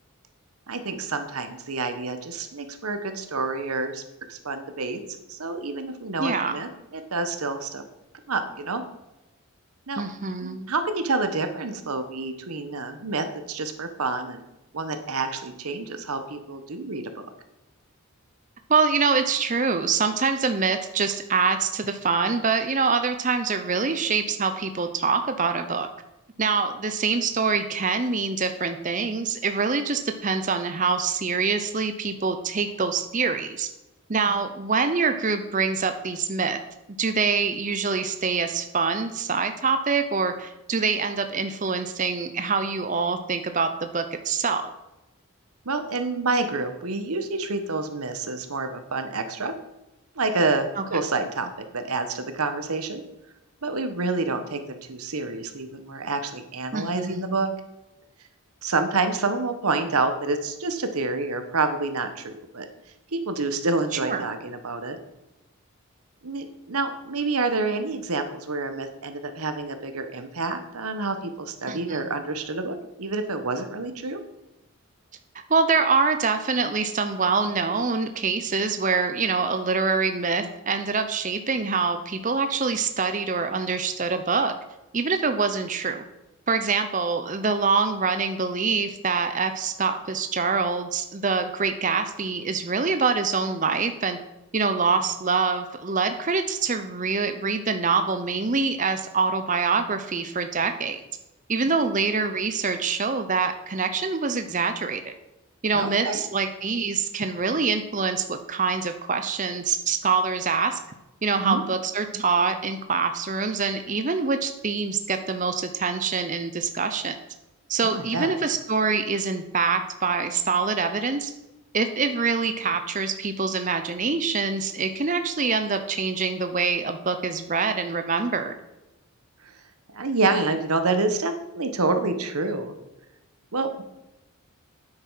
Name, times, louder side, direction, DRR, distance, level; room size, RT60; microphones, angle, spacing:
voice 1, 0.7-4.0 4.3-5.0 5.3-7.8 8.3-8.8 9.9-10.0 10.4-14.4 14.7-17.3 34.3-34.4 45.6-49.5 50.1-53.0 53.6-57.5 58.6-62.7 63.1-65.0 66.2-74.2 105.7-106.2 111.4-111.6 117.8-118.3 129.4-129.5 129.9-132.7 133.5-133.8, right 3 dB, 90° right, 8 dB, 1.2 m, -28 dB
voice 2, 6.2-6.6 10.0-10.7 18.7-25.9 26.4-33.7 34.1-36.6 37.0-44.7 50.8-50.9 56.7-57.3 64.0-64.2 71.7-72.1 75.5-84.5 84.9-86.0 86.5-94.2 94.5-101.0 101.5-105.1 105.6-110.8 111.2-117.2 117.7-121.3 121.7-128.5, right 4 dB, 35° right, 8 dB, 0.7 m, -25 dB
9.5 x 7.9 x 5.7 m, 0.97 s
head